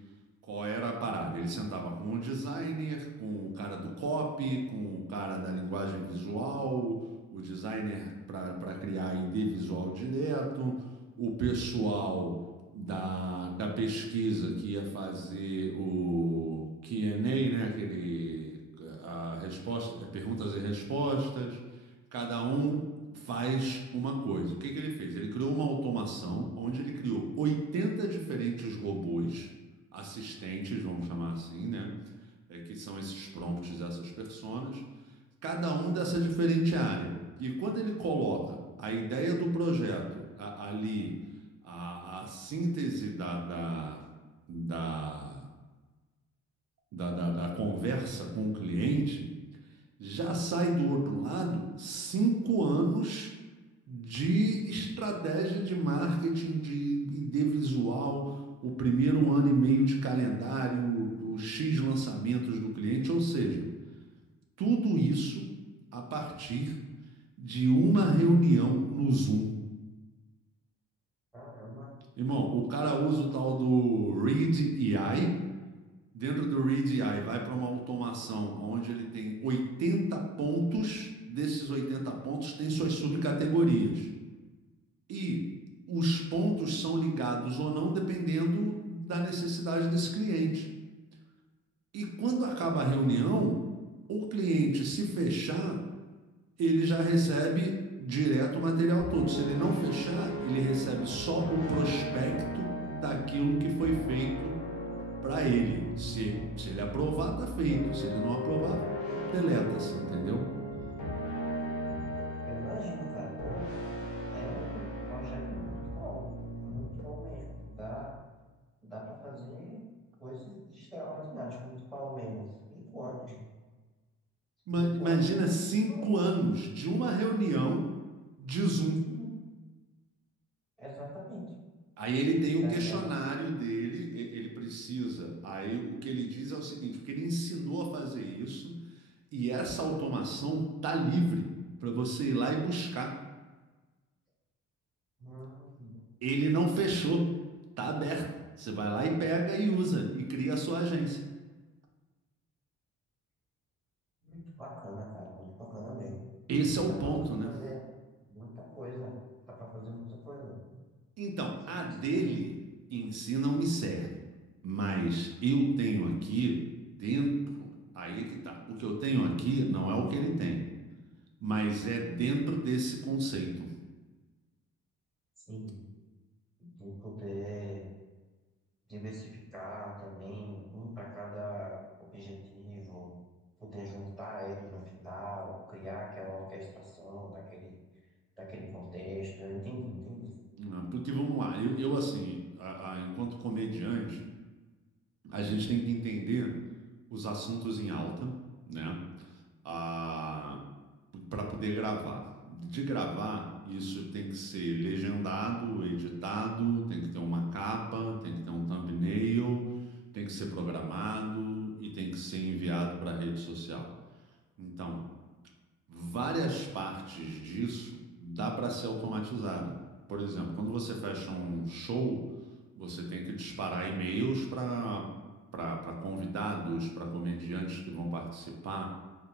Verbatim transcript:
Qual era a parada? Ele sentava com o designer, com o cara do copy, com o cara da linguagem visual, o designer para criar I D visual direto, o pessoal da, da pesquisa que ia fazer o Q and A, né? Aquele, a resposta, perguntas e respostas. Cada um faz uma coisa. O que, que ele fez? Ele criou uma automação onde ele criou oitenta diferentes robôs assistentes, vamos chamar assim, né? É, que são esses prompts, essas personas, cada um dessa diferente área. E quando ele coloca a ideia do projeto a, ali, a, a síntese da, da, da, da, da, da conversa com o cliente, já sai do outro lado cinco anos de estratégia de marketing, de I D visual, o primeiro ano e meio de calendário, os X lançamentos do cliente, ou seja, tudo isso a partir de uma reunião no Zoom. Irmão, o cara usa o tal do Read A I, dentro do Read A I vai para uma automação onde ele tem oitenta pontos, desses oitenta pontos tem suas subcategorias. E os pontos são ligados ou não dependendo da necessidade desse cliente. E quando acaba a reunião, o cliente, se fechar, ele já recebe direto o material todo. Se ele não fechar, ele recebe só o prospecto daquilo que foi feito para ele. Se, se ele aprovar, tá feito. Se ele não aprovar, deleta-se, entendeu? Imagina, cara. É um projeto muito bom. Muito bom mesmo. Dá, dá para fazer coisas extraordinárias, como tu falou mesmo. Cinco anos. Imagina cinco anos de uma reunião de Zoom. Exatamente. Aí ele tem o questionário dele, ele precisa. Aí o que ele diz é o seguinte, que ele ensinou a fazer isso e essa automação tá livre para você ir lá e buscar. Ele não fechou, tá aberto. Você vai lá e pega e usa e cria a sua agência. Muito bacana, cara, muito bacana mesmo. Esse é o ponto, né? Muita coisa, dá para fazer muita coisa. Então, a dele em si não me serve, mas eu tenho aqui dentro, aí que tá, o que eu tenho aqui não é o que ele tem, mas é dentro desse conceito. Sim, tem que poder diversificar também, um para cada objetivo, poder juntar eles no final, criar aquela orquestração daquele, daquele contexto. Eu entendi, entendi. Porque vamos lá, eu, eu assim, a, a, enquanto comediante, a gente tem que entender os assuntos em alta, né? Para poder gravar. De gravar, isso tem que ser legendado, editado, tem que ter uma capa, tem que ter um thumbnail, tem que ser programado e tem que ser enviado para a rede social. Então, várias partes disso dá para ser automatizado. Por exemplo, quando você fecha um show, você tem que disparar e-mails para para convidados, para comediantes que vão participar,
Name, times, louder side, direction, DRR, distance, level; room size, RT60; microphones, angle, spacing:
voice 1, 0.5-7.0 7.3-10.7 11.2-12.3 12.7-21.6 22.1-22.8 23.1-29.5 29.9-31.9 32.5-34.8 35.4-37.1 37.4-41.1 41.6-44.0 44.5-45.5 46.9-49.3 50.0-53.3 53.9-63.6 64.6-65.4 65.9-66.8 67.4-69.5 72.2-75.3 76.1-84.1 85.1-85.4 85.9-90.7 91.9-93.6 94.1-95.8 96.6-97.7 98.0-104.6 105.2-108.8 109.1-110.4 124.7-127.9 128.4-129.0 132.0-138.7 139.3-141.5 141.8-143.1 146.2-147.2 147.8-148.3 148.6-151.2 156.5-157.5 161.2-162.5 162.9-164.1 164.6-166.6 166.9-167.7 167.9-170.6 171.4-173.7 190.6-194.2 195.2-196.5 197.1-198.3 198.7-199.0 199.6-200.6 201.1-209.6 210.1-213.9 214.6-215.0 215.9-219.8 220.1-222.2 222.8-225.0 225.5-228.9, right 2 dB, 60° right, 2 dB, 0.5 m, -31 dB
voice 2, 71.3-71.9 112.4-113.6 114.3-116.3 116.6-118.1 118.8-119.8 120.2-123.3 124.8-125.4 125.9-126.1 129.1-129.4 130.8-131.5 132.6-133.0 145.2-146.0 154.2-156.2 156.8-157.8 158.3-159.1 159.4-160.6 161.7-162.4 175.5-175.9 176.6-177.8 178.9-183.1 183.6-187.7 188.4-190.3, equal, ahead, -6 dB, 1.2 m, -42 dB
sound 1, 99.0-118.2, equal, 80° left, 0.8 m, -37 dB
2.9 x 2.1 x 2.4 m, 1.2 s
cardioid pair, 90°, 30 cm